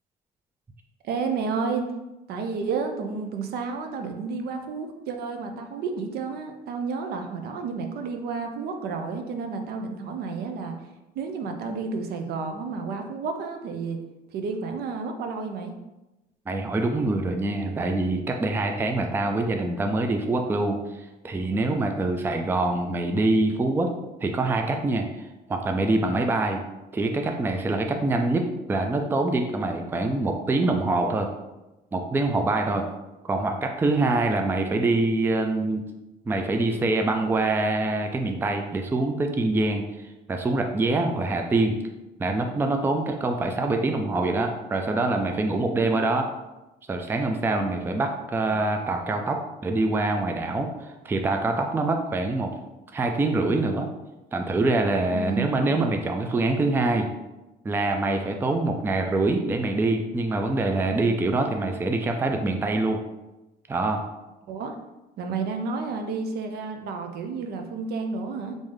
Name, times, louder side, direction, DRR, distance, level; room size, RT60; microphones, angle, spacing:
voice 1, 1.0-1.9 2.3-14.0 14.3-15.7 55.1-55.5 64.4-64.8 65.2-68.6, right 4 dB, 70° right, 5 dB, 0.5 m, -31 dB
voice 2, 16.5-20.8 21.2-23.9 24.2-26.6 26.9-31.3 31.9-32.8 33.2-35.8 36.3-39.8 40.3-41.8 42.2-46.3 46.9-52.5 52.9-53.9 54.3-57.1 57.6-63.0 63.7-64.1, right 2 dB, 15° right, 4 dB, 0.3 m, -25 dB
3.5 x 2.6 x 3.3 m, 1.0 s
cardioid pair, 110°, 17 cm